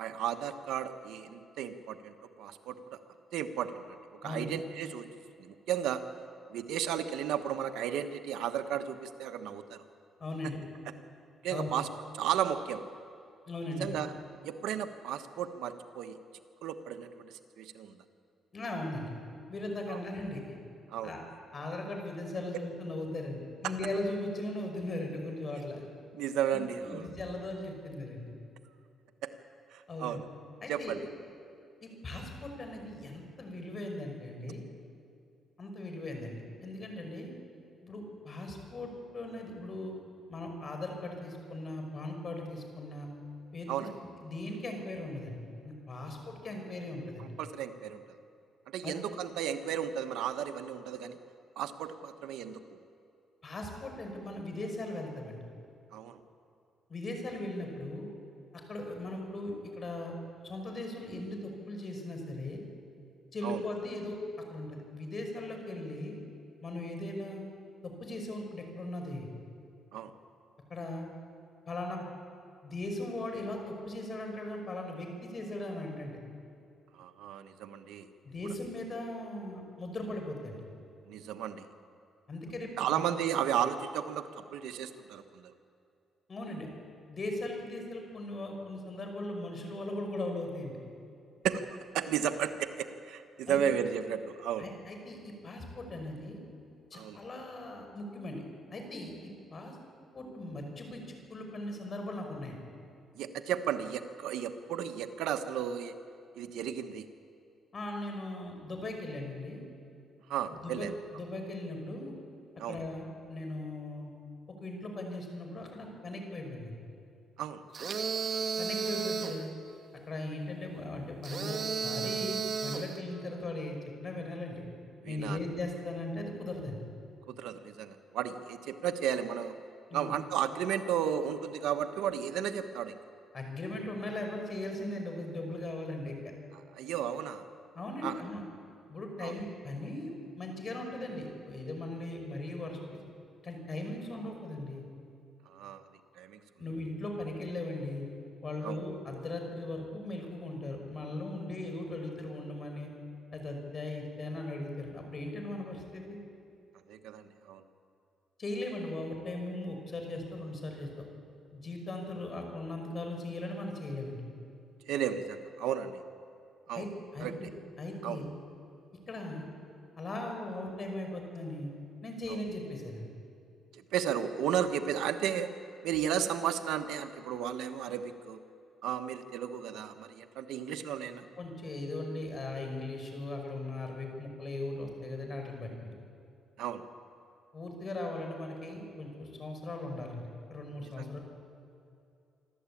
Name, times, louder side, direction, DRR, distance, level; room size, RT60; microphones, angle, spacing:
voice 1, 0.0-3.0 3.3-4.0 4.2-5.1 5.4-6.0 6.5-9.8 11.4-11.9 12.1-12.8 13.8-14.1 14.4-16.2 16.6-18.0 19.9-20.0 20.9-21.1 23.6-23.7 26.1-27.1 29.2-29.3 29.7-30.2 30.7-31.0 43.7-43.9 47.2-48.0 48.7-51.2 51.6-52.8 55.9-56.2 63.4-63.6 69.9-70.1 76.9-78.1 81.1-81.7 82.8-85.5 91.4-91.6 91.9-94.7 96.9-97.2 103.1-105.9 106.4-107.1 110.3-110.9 112.6-112.8 117.4-118.0 125.0-125.4 127.3-129.6 129.9-133.0 136.7-137.4 138.0-138.2 139.2-139.3 145.5-145.8 146.2-146.4 148.6-148.8 156.9-157.6 164.8-166.0 166.7-166.9 167.2-167.3 168.0-168.2 172.3-172.4 173.7-175.5 175.8-178.4 178.8-181.3 186.6-186.8 190.8-191.1, right 9 dB, 85° right, 9 dB, 1.1 m, -34 dB
voice 2, 10.2-10.6 11.5-11.7 13.5-14.0 18.5-19.1 19.5-20.6 21.0-21.2 21.5-25.8 26.5-28.3 29.9-30.2 30.6-30.9 31.8-34.7 35.6-37.4 37.8-39.9 40.3-43.1 43.5-43.9 44.2-45.4 45.6-47.3 48.8-49.0 53.4-55.4 56.9-58.1 58.7-60.1 60.4-62.6 63.3-64.2 64.5-66.2 66.6-67.4 67.8-69.3 70.7-71.1 71.7-72.1 72.6-76.2 78.2-80.6 82.3-83.0 86.3-86.7 87.1-90.8 93.5-93.7 94.6-96.4 96.9-98.4 98.7-99.1 99.5-99.8 100.1-102.6 107.7-109.6 110.5-110.9 111.1-112.1 112.7-114.1 114.5-116.7 118.6-119.5 120.1-124.6 125.1-126.8 129.9-130.1 133.3-136.2 137.7-138.4 138.9-143.0 143.4-144.8 146.6-148.1 148.4-152.9 153.3-156.2 158.4-160.9 161.5-164.2 166.7-167.5 167.8-168.3 169.1-169.5 170.0-171.7 172.0-173.1 181.4-186.0 187.5-191.2, left 2 dB, 40° left, 3 dB, 5.5 m, -39 dB
sound 1, 117.7-119.4 121.2-123.0, right 6 dB, 50° right, 1.8 m, -33 dB
26.0 x 13.0 x 8.6 m, 2.5 s
cardioid pair, 90°, 0 cm